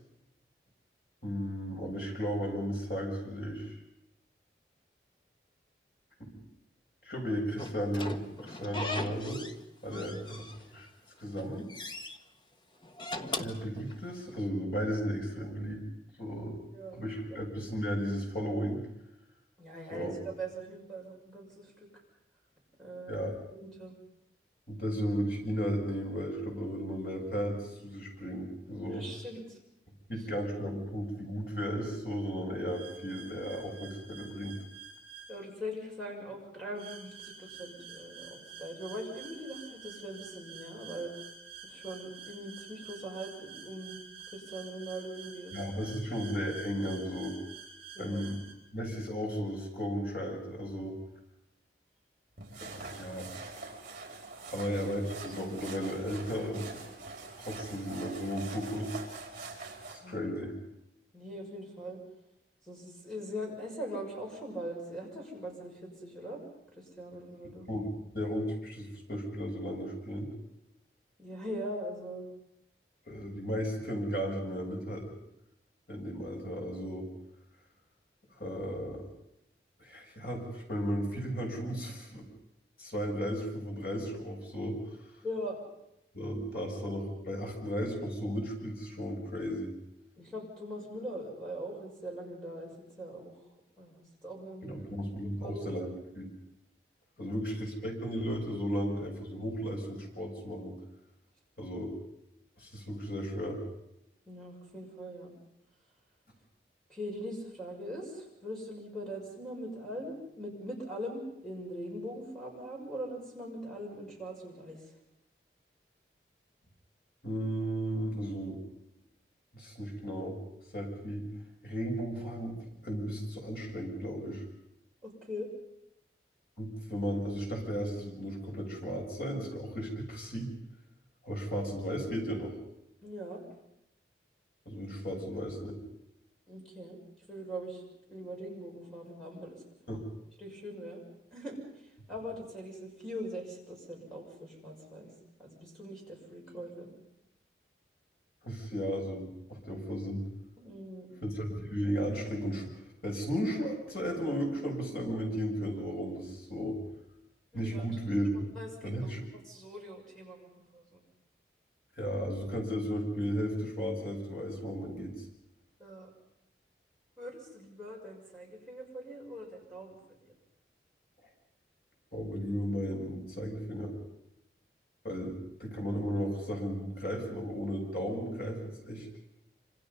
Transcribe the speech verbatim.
Hm, und ich glaube, am Ende des Tages für sich, ich glaube eher Cristiano, Cristiano Ronaldo, weil er insgesamt sehr beliebt ist. Also beide sind extrem beliebt. So, aber ich habe ein bisschen mehr dieses Following. Ja, ja, ich glaube, er ist auf jeden Fall noch ein ganzes Stück äh, ja. Gute. Und deswegen würde ich ihn halt nehmen, weil ich glaube, da würde man mehr Fans zu sich bringen. So. Das stimmt. Nicht gar nicht mehr am Punkt, wie gut wer ist, so, sondern eher viel mehr Aufmerksamkeit bringt. Ja, tatsächlich sagen auch dreiundfünfzig Prozent äh, auf Sky. Wobei ich irgendwie gedacht hätte, das wäre ein bisschen mehr, weil es schon irgendwie ein ziemlich großer Hype um Cristiano Ronaldo irgendwie ist. Ja, aber es ist schon sehr eng. Also, ja. ähm, Messi ist auch so das Golden Child. Also, ja. Aber ja, weil es ist auch mittlerweile älter. Trotzdem sind wir so im Fokus. Crazy. Nee, auf jeden Fall. So, es ist, er ist ja, glaube ich, auch schon bald. Er hat ja schon bald seine vierzig, oder? Cristiano Ronaldo. Oh, der untypische Fußballspieler so lange spielt. Ja, ja, also. also. Die meisten können gar nicht mehr mithalten in dem Alter. Also. Äh, ja, ich meine, man fiel halt schon zweiunddreißig, fünfunddreißig auf so. Ja. Da ist dann noch bei achtunddreißig und so mitspielt, ist schon crazy. Ich glaube, Thomas Müller war ja auch jetzt sehr lange da, ist jetzt ja auch, ist jetzt auch genau, Thomas Müller hat auch sehr lange gespielt. Also wirklich Respekt an die Leute, so lange einfach so Hochleistungssport zu machen. Also, das ist wirklich sehr schwer. Ja, auf jeden Fall, ja. Okay, die nächste Frage ist, würdest du lieber dein Zimmer mit allem, mit, mit allem in Regenbogenfarben haben oder dein Zimmer mit allem in Schwarz und Weiß? Mm, also, das ist nicht genau. Das ist halt wie Regenbogenfarben ein bisschen zu anstrengend, glaube ich. Okay. Und wenn man, also ich dachte erst, es wird nur komplett schwarz sein, das wäre auch richtig depressiv. Aber schwarz und weiß geht ja noch. Ja. Also mit schwarz und weiß nicht. Okay. Ich würde, glaube ich, lieber Regenbogenfarben haben, weil das mhm. richtig schön wäre. Aber tatsächlich sind vierundsechzig Prozent auch für schwarz-weiß. Also bist du nicht der Freak heute. Ja, also macht ja auch voll Sinn. Mhm. Ich finde es halt viel weniger anstrengend. Wenn es nur schwarz wäre, hätte man wirklich schon ein bisschen argumentieren können, warum das so nicht ja, gut wäre. Das kann man auch ein Sodio-Thema machen. Also. Ja, also du kannst ja zum Beispiel Hälfte schwarz, Hälfte weiß machen, dann geht's. Ja. Würdest du lieber deinen Zeigefinger verlieren oder deinen Daumen verlieren? Ich brauche lieber meinen Zeigefinger. Weil da kann man immer noch Sachen greifen, aber ohne Daumen greifen ist echt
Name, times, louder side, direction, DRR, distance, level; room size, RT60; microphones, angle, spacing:
voice 1, 1.2-3.8 6.2-6.3 7.0-9.5 9.8-10.9 11.2-11.7 13.3-15.8 16.2-16.6 16.9-18.8 19.9-20.1 23.1-23.3 24.7-29.1 30.1-34.6 45.5-47.4 48.0-48.4 48.7-51.0 52.6-53.4 54.5-56.8 57.4-58.9 59.9-60.5 67.7-67.9 68.1-70.3 73.1-75.1 75.9-77.1 78.4-79.0 79.8-82.3 82.8-84.8 86.1-89.7 94.6-96.3 97.2-100.7 101.6-101.9 102.6-103.6 117.2-118.6 119.5-120.4 120.7-121.3 121.6-122.5 122.8-124.5 126.6-130.5 131.2-132.6 134.7-135.8 139.9-140.0 148.4-150.3 151.2-152.7 153.0-156.8 157.5-158.5 158.8-159.3 162.0-165.2 172.1-173.9 175.0-175.3 175.6-179.1, equal, 60° left, 0 dB, 7.4 m, -35 dB
Slam / Squeak, 7.6-9.6 9.9-10.9 11.3-12.2 12.8-14.4, left 2 dB, 25° left, 1.2 m, -39 dB
voice 2, 9.9-10.3 16.7-17.0 19.6-21.9 22.8-23.2 23.5-23.9 28.9-29.6 35.3-41.1 41.6-44.0 44.3-45.6 47.9-48.2 60.0-60.4 61.1-62.0 62.7-66.4 66.8-67.7 71.2-72.3 85.2-85.6 90.2-93.5 93.8-95.1 95.4-95.9 97.2-97.4 104.3-105.3 106.9-115.0 125.0-125.5 133.0-133.4 136.5-137.0 137.3-137.8 138.1-139.6 140.4-141.0 141.3-145.1 145.4-146.9 150.6-151.1 157.5-157.8 158.5-159.1 159.4-161.0 165.8-166.1 167.2-170.3, equal, 5° left, -1 dB, 6.8 m, -42 dB
sound 1, 32.7-35.3 36.8-48.5, right 6 dB, 30° right, 6.6 m, -49 dB
sound 2, 52.4-60.0, right 3 dB, 45° right, 5.2 m, -44 dB
27.0 x 26.5 x 5.6 m, 0.83 s
head